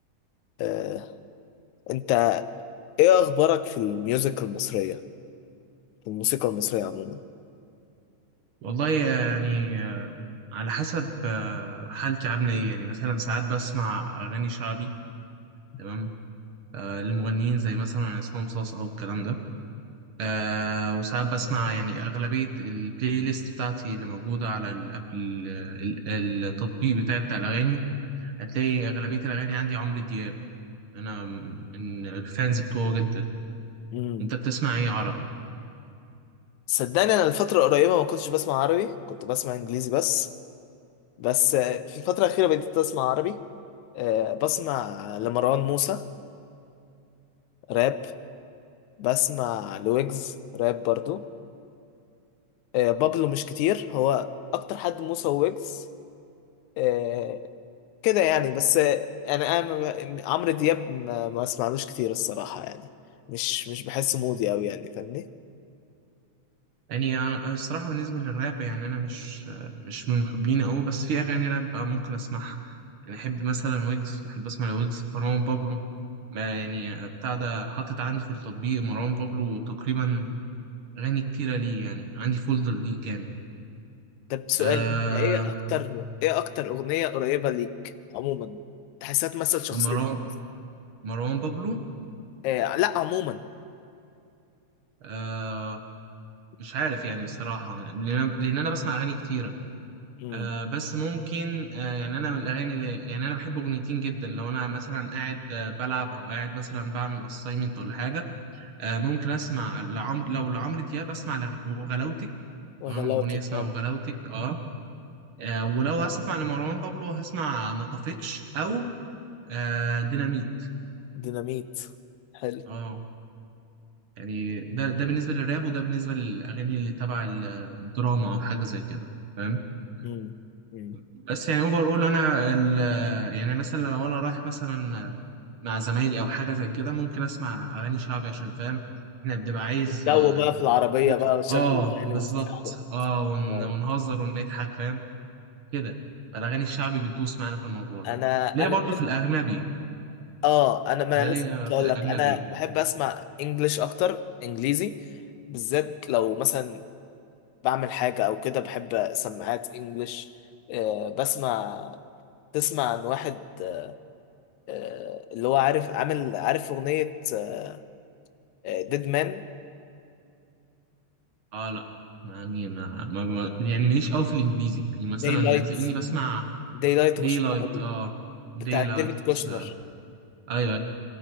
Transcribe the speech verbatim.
آه، انت ايه اخبارك في الميوزك المصرية، في الموسيقى المصرية عموما؟ والله يعني آه، على حسب آه، حالتي عاملة إيه. يعني مثلا ساعات بسمع أغاني شعبي. تمام. آه، لمغنيين زي مثلا عصام صاصا أو الكلام ده. آه، وساعات بسمع يعني أغلبية البلاي ليست بتاعتي اللي موجودة على ال ال ال التطبيق بتاعي بتاع الأغاني. هتلاقي أغلبية الأغاني عندي عمرو دياب. أنا من الفانز بتوعه جدا. أنت امم بتسمع إيه عربي؟ صدقني انا الفترة القريبة ما كنتش بسمع عربي، كنت بسمع انجليزي بس. بس آه، في الفترة الأخيرة بديت اسمع عربي. آه، بسمع لمروان موسى راب، بسمع لويجز راب برضو. آه، بابلو مش كتير، هو اكتر حد موسى وويجز. آه، كده يعني. بس آه، انا انا عمرو دياب ما ما اسمعلوش كتير الصراحة يعني. مش مش بحس مودي قوي يعني، فاهمني؟ يعني انا أنا الصراحه بالنسبه للراب، يعني انا مش مش من محبين قوي، بس في اغاني راب بقى ممكن اسمعها. يعني احب مثلا ويجز، احب اسمع ويجز، مروان بابلو. ما يعني بتاع ده حاطط عندي في التطبيق مروان بابلو تقريبا اغاني كتيره ليه، يعني عندي فولدر ليه كامل. طب سؤال، انت ايه آه. اكتر ايه اكتر اغنية قريبة ليك عموما، تحسها تمثل مروان شخصيتك؟ مروان بابلو. آه لا، عموما. آه. مش عارف يعني الصراحه، لان انا لأن أنا بسمع اغاني كتيره. امم آه بس ممكن آه يعني انا من الاغاني اللي يعني انا بحب اغنيتين جدا. لو انا مثلا قاعد آه بلعب او قاعد مثلا بعمل اساينمنت ولا حاجه، آه ممكن اسمع لعم لو لعمرو دياب اسمع لغ- وغلاوتك. تمام، اغنيه وغلاوتك، اسمها اه. وغلاوتك، اه. آه، ولو هسمع لمروان بابلو هسمع ما طفتش او آه ديناميت. ديناميت، حلو. اه. يعني ده ده بالنسبه للراب، وده بالنسبه للاغاني اللي تبع الدراما او حاجه زي كده. فاهم؟ امم امم بس يعني اوفر اول انا ال- يعني مثلا لو انا رايح مثلا مع زمايلي او حاجه زي كده، ممكن اسمع اغاني شعبي عشان فاهم احنا بنبقى عايز الجو اه. بقى في العربية بقى وشغل آه، اغاني وبتاع. بالظبط، اه، ون- اه، ونهزر ونضحك، فاهم كده. فالاغاني الشعبي بتدوس معانا في الموضوع ده. انا ليه انا برضو في بحب. الاجنبي. اه، انا ما انا انا لسه ليه كنت في اقول لك، انا الاجنبي. بحب اسمع انجليش اكتر، انجليزي. بالذات لو مثلا بعمل حاجة او كده بحب سماعات انجليش. آه بسمع. تسمع عن واحد آه اللي هو عارف عامل عارف اغنية ديد مان؟ اه لا، يعني ما, ما, ما يعني ماليش قوي في الانجليزي، يعني داي مثلا لايت. هتلاقيني بسمع داي لايت دي مشهورة لايت، قوي، اه. دي بتاعت لايت. ديفيد كوشنر. ايوه.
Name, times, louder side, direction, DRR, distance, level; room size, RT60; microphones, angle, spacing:
voice 1, 0.6-1.1 1.9-2.5 3.0-5.0 6.1-7.2 33.9-34.3 36.7-40.3 41.2-43.4 43.9-46.1 47.7-48.1 49.0-51.3 52.7-55.8 56.8-57.4 58.0-62.8 63.3-65.3 84.3-87.7 88.1-88.6 89.0-90.0 92.4-93.4 100.2-100.5 112.8-113.7 121.2-121.9 122.3-122.6 130.0-130.4 130.7-131.0 140.1-142.3 142.7-142.8 143.5-143.7 148.0-148.8 150.4-151.4 151.7-155.0 155.5-156.8 157.6-160.3 160.7-162.0 162.5-163.9 164.7-167.8 168.6-169.4 175.2-175.7 176.8-177.4 178.7-179.7, left 13 dB, 80° left, 13 dB, 2.0 m, -26 dB
voice 2, 8.6-10.1 10.5-14.9 15.8-16.1 16.7-19.4 20.2-30.3 30.9-33.2 34.2-35.2 66.9-72.8 73.1-75.8 76.3-80.3 81.0-83.3 84.6-85.5 89.7-90.2 91.0-91.8 95.0-95.8 96.6-99.5 100.3-108.2 108.5-112.3 112.9-114.6 115.4-118.9 119.5-120.7 122.7-123.0 124.2-129.1 129.4-129.6 130.9-135.2 135.6-138.8 139.2-140.5 141.0-141.1 141.5-145.0 145.7-146.0 146.3-148.1 148.5-149.6 151.1-152.4 171.5-171.8 172.2-176.5 177.2-178.1 178.5-179.1 179.5-179.7 180.5-180.8, right 4 dB, 55° right, 5 dB, 1.6 m, -29 dB
28.0 x 21.5 x 4.6 m, 2.6 s
omnidirectional pair, 3.5 m